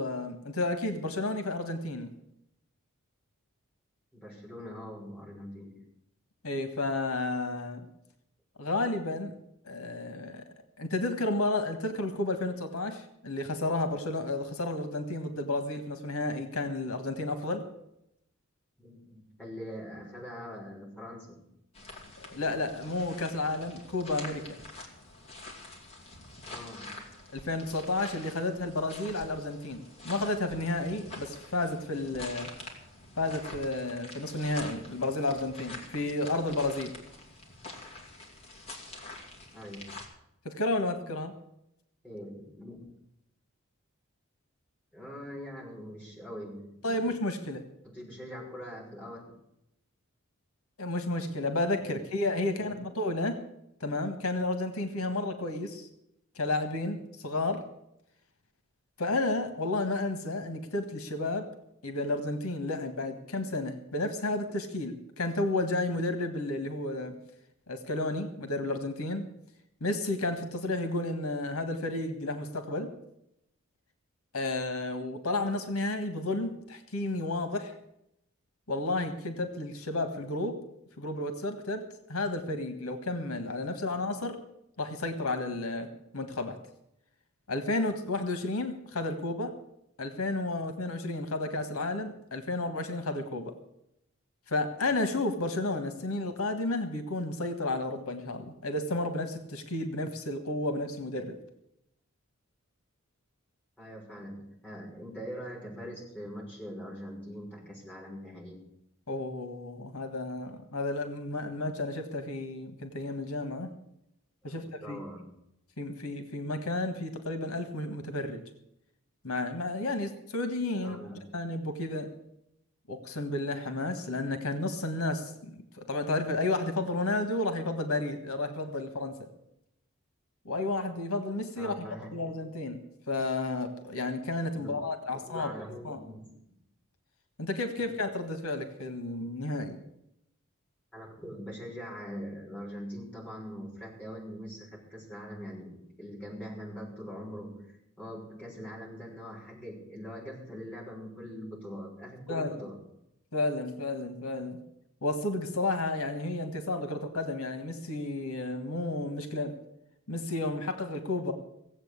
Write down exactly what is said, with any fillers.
انت اكيد برشلوني في ارجنتين. برشلونة اه وارجنتين. اي ف غالبا آه، انت تذكر مباراة تذكر الكوبا ألفين وتسعة عشر اللي خسرها برشلونة، خسرها الارجنتين ضد البرازيل في نصف النهائي، كان الارجنتين افضل. اللي اخذها فرنسا. لا لا مو كاس العالم، كوبا امريكا اه ألفين وتسعة عشر اللي خذتها البرازيل على الارجنتين، ما خذتها في النهائي بس فازت في ال- فازت في في نصف النهائي البرازيل على الارجنتين في ارض البرازيل. ايوه. تذكرها ولا ما تذكرها؟ ايه آه يعني مش قوي. طيب مش مشكلة، كنت بشجع الكرة في الاول. مش مشكلة بذكرك. هي هي كانت بطولة، تمام، كان الأرجنتين فيها مرة كويس كلاعبين صغار. فأنا والله ما أنسى إني كتبت للشباب إذا الأرجنتين لعب بعد كم سنة بنفس هذا التشكيل، كان تو جاي مدرب اللي هو سكالوني مدرب الأرجنتين. ميسي كان في التصريح يقول إن هذا الفريق له مستقبل. آه وطلع من نصف النهائي بظلم تحكيمي واضح. والله كتبت للشباب في الجروب، في جروب الواتساب، كتبت هذا الفريق لو كمل على نفس العناصر راح يسيطر على المنتخبات. ألفين وواحد وعشرين خذ الكوبا، ألفين واثنين وعشرين خذ كأس العالم، ألفين وأربعة وعشرين خذ الكوبا. فأنا أشوف برشلونة السنين القادمة بيكون مسيطر على أوروبا إن شاء الله إذا استمر بنفس التشكيل بنفس القوة بنفس المدرب. ايوه فعلا. آه. انت ايه رايك يا فارس في ماتش الارجنتين بتاع كاس العالم النهائي؟ أوه هذا هذا الم- الماتش أنا شفته في كنت أيام الجامعة، فشفته في اه في في في مكان فيه تقريبا ألف متفرج مع مع يعني سعوديين اه أجانب وكذا. أقسم بالله حماس، لأن كان نص الناس طبعا تعرف أي واحد يفضل رونالدو راح يفضل باريس، راح يفضل فرنسا، واي واحد يفضل ميسي راح اه يفضل فعلا. الارجنتين. ف يعني كانت مباراة اعصاب اعصاب. يعني انت كيف كيف كانت ردة فعلك في النهائي؟ أنا كنت بشجع الأرجنتين طبعا، وفرحت أوي إن ميسي خد كأس العالم، يعني اللي كان بيحلم بقى طول عمره هو بكأس العالم ده، إن هو حاجة اللي هو قفل اللعبة من كل البطولات، أخد كل فعلا البطولات. فعلا فعلا فعلا. والصدق الصراحة يعني هي انتصار لكرة القدم. يعني ميسي مو مشكلة، ميسي يوم حقق الكوبا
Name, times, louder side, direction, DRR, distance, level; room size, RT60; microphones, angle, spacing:
voice 1, 0.0-2.1 6.4-7.9 8.6-9.3 9.7-10.4 10.8-17.7 22.2-24.6 27.3-32.5 33.2-36.9 40.5-41.3 46.8-47.6 50.8-53.4 53.8-55.9 56.4-57.6 59.0-61.5 61.8-67.2 67.7-69.3 69.8-72.9 74.3-77.7 78.7-80.6 81.0-84.4 84.8-86.6 87.5-89.5 90.0-93.5 94.5-101.4 109.1-113.7 114.4-115.0 115.8-118.4 119.2-121.0 121.3-122.1 122.9-129.3 130.5-131.9 132.1-132.8 133.1-135.5 135.9-136.0 137.4-139.8 152.3-152.5 153.3-154.6 155.0-159.6 160.1-161.3, left 2 dB, 90° left, 8 dB, 1.6 m, -32 dB
voice 2, 4.1-5.8 18.8-21.4 26.4-27.0 39.5-39.9 42.0-42.8 44.9-47.0 47.8-49.3 51.8-51.9 52.5-52.9 103.8-108.6 114.4-115.3 120.8-121.3 131.6-132.3 134.5-134.8 135.1-136.3 137.8-137.9 140.9-152.8, equal, 5° left, -5 dB, 6.3 m, -43 dB
sound 1, 21.7-40.0, left 2 dB, 30° left, 2.7 m, -46 dB
17.5 x 8.1 x 8.2 m, 0.79 s
head